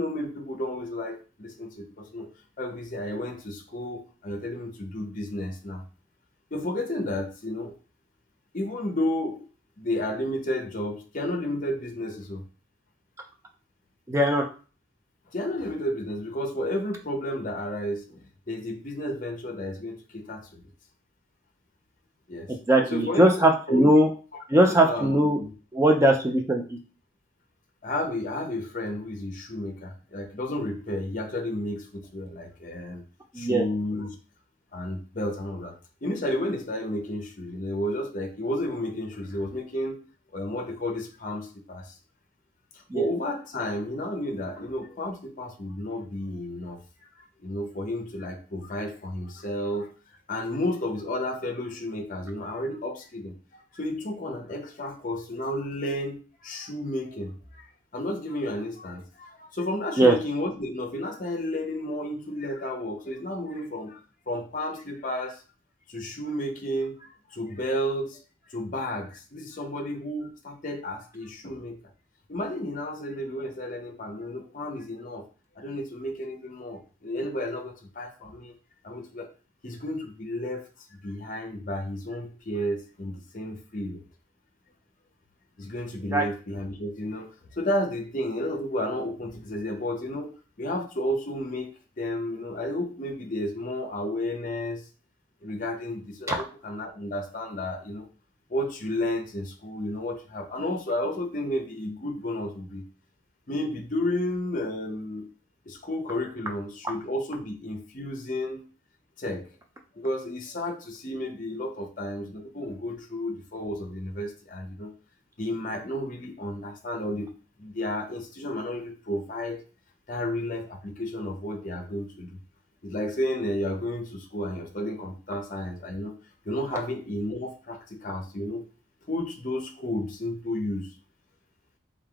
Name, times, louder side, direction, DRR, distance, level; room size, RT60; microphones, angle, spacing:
voice 1, 0.0-2.3 2.6-5.8 6.5-7.7 8.5-9.4 9.8-12.4 15.3-20.7 22.3-22.5 22.9-24.0 24.6-25.5 27.8-33.0 33.3-34.2 34.7-35.7 36.0-40.0 40.3-42.0 42.9-46.8 47.4-49.9 50.3-57.7 57.9-64.0 64.3-65.4 65.9-68.2 68.5-71.8 72.3-75.2 75.6-78.5 78.8-79.3 79.6-80.6 80.9-84.0 85.6-87.3 87.6-94.8 95.4-98.1 98.5-102.8 103.5-105.3 105.7-108.6 109.2-109.5 110.0-114.9 115.4-117.3 117.6-119.6 120.1-122.4 122.8-126.1 126.4-128.7 129.1-130.9, left 1 dB, 40° left, 3 dB, 0.6 m, -32 dB
voice 2, 14.1-14.4 22.5-24.1 24.5-25.4 25.7-26.8 33.3-33.6 42.9-43.1 60.0-60.2 86.1-86.2, right 1 dB, 15° right, 2 dB, 0.3 m, -20 dB
3.7 x 3.3 x 2.3 m, 0.36 s
head